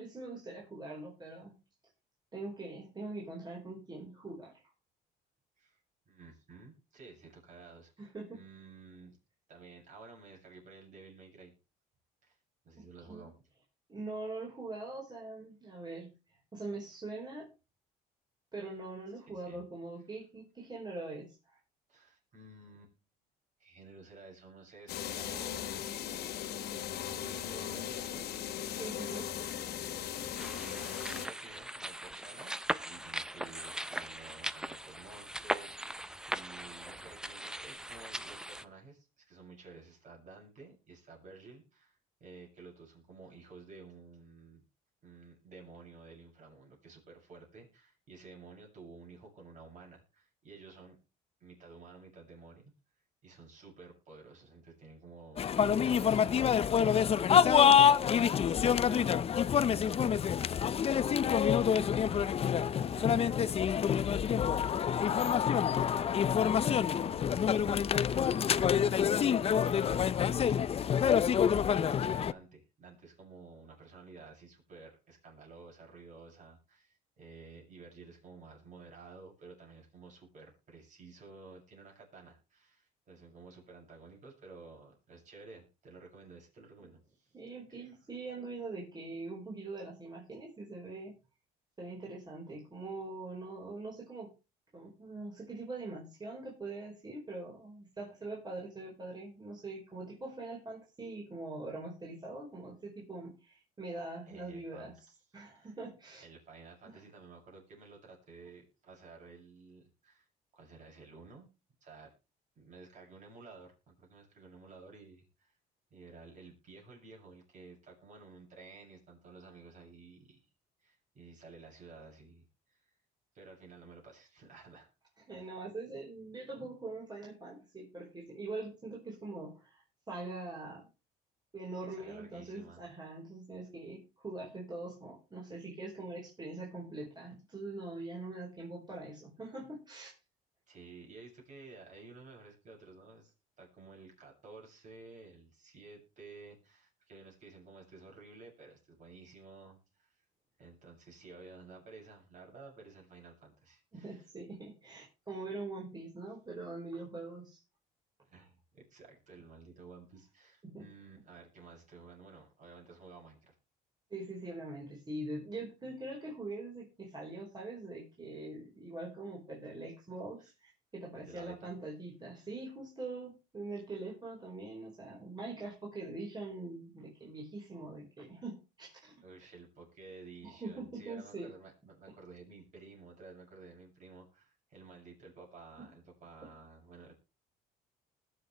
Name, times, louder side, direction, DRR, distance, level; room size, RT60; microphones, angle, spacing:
voice 1, 0.0-1.6 2.3-4.5 8.0-8.4 13.1-13.2 13.9-16.1 16.5-17.5 18.5-21.6 28.8-29.3 87.3-91.1 91.8-94.3 94.7-105.0 105.3-106.2 125.3-130.8 131.5-140.2 153.9-157.6 160.6-160.8 164.1-179.1 180.4-181.5 185.8-185.9, right 2 dB, 25° right, -3 dB, 4.7 m, -43 dB
voice 2, 6.1-9.2 9.5-11.5 12.2-12.4 12.6-13.3 19.3-19.6 21.9-22.9 23.6-25.9 26.4-28.3 29.9-44.6 45.0-51.0 51.4-52.7 53.2-64.5 64.9-87.4 87.7-87.9 104.3-105.0 105.5-105.8 106.2-110.3 110.5-111.5 111.8-112.1 112.6-115.5 115.9-120.4 120.8-122.9 123.3-124.9 125.3-125.6 131.9-132.8 140.7-150.2 150.6-154.3 158.2-163.5 171.1-171.7 179.2-187.1, right 4 dB, 45° right, 0 dB, 7.4 m, -53 dB
sound 1, 24.9-31.3, left 10 dB, 75° left, 2.0 m, -38 dB
sound 2, 30.4-38.6, right 1 dB, 5° right, 0.6 m, -39 dB
sound 3, 55.4-72.3, left 8 dB, 35° left, 0.6 m, -27 dB
20.5 x 6.9 x 3.4 m, 0.29 s
cardioid pair, 110°, 17 cm